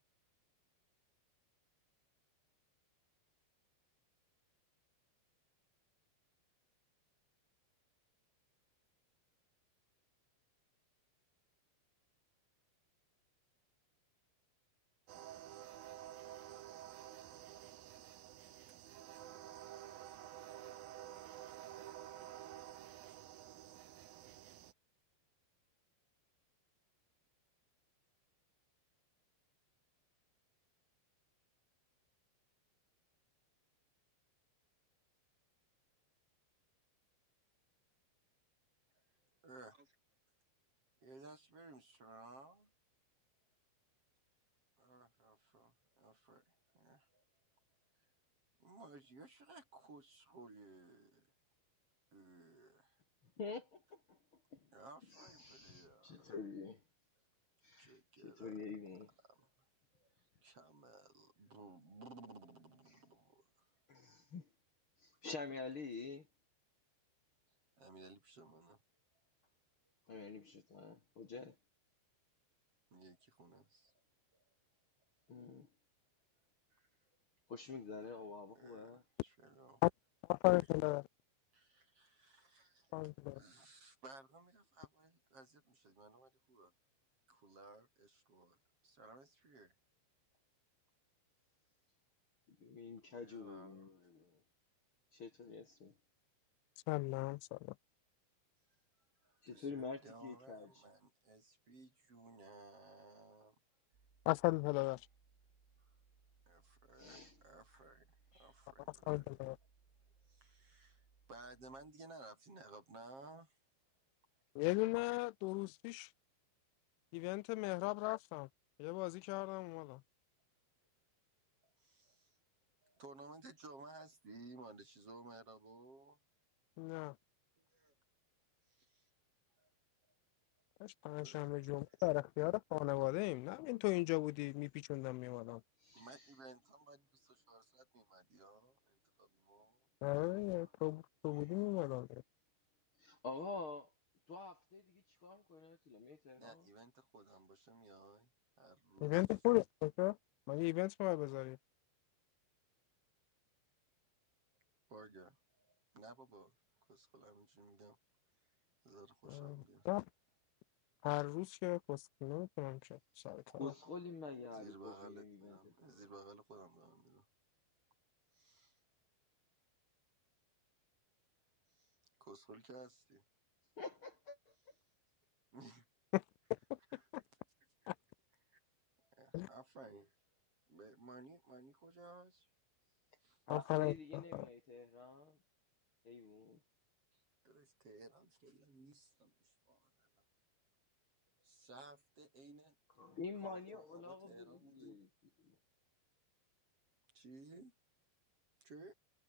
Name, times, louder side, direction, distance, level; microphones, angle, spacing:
sound 1, 15.1-24.7, right 12 dB, 65° right, 2.6 m, -52 dB
voice 1, 39.4-39.9 41.0-42.7 44.8-47.2 48.6-51.3 52.1-53.0 54.7-56.2 57.8-58.5 59.2-59.5 59.9-63.7 67.8-68.8 72.9-73.9 74.3-74.4 76.7-76.9 78.5-79.8 81.5-86.7 87.3-88.6 88.8-89.7 93.1-93.9 99.2-103.5 105.8-105.9 106.5-109.3 110.2-113.6 121.8-122.4 122.8-126.2 127.6-127.9 128.7-129.1 129.6-129.7 131.2-132.1 135.9-139.9 146.3-148.3 148.6-149.3 154.9-156.5 156.9-158.0 158.8-159.9 164.5-167.3 168.3-168.8 171.7-172.0 172.2-173.2 175.5-175.9 176.9-177.0 178.5-178.6 179.0-180.1 180.7-182.5 183.2-183.4 187.1-190.1 191.4-192.7 193.4-195.0 197.1-197.7 198.6-198.9, right 2 dB, 30° right, 6.6 m, -58 dB
voice 2, 53.4-54.7 55.1-56.8 57.6-59.1 63.9-64.5 65.0-66.3 70.1-71.6 75.3-75.7 77.5-79.0 92.5-94.4 95.1-96.0 99.4-100.7 107.0-107.4 108.3-108.5 135.8-136.2 143.0-143.9 144.3-146.6 163.5-166.0 173.8-174.4 183.5-185.4 186.0-186.6 193.0-195.1 195.4-195.5, left 4 dB, 40° left, 1.9 m, -48 dB
voice 3, 80.3-81.1 82.9-83.4 96.9-97.8 104.3-105.0 109.1-109.6 114.6-116.1 117.1-118.5 118.8-120.0 126.8-127.2 130.8-135.6 140.0-142.2 149.0-150.2 150.5-151.6 159.3-160.1 161.0-163.0 163.3-163.7 176.1-176.2 176.7-176.8 177.1-177.2 177.9-178.0 179.3-179.5 183.5-184.5, left 24 dB, 85° left, 2.9 m, -37 dB
sound 2, 103.9-111.9, right 5 dB, 85° right, 9.9 m, -70 dB
omnidirectional pair, 5.6 m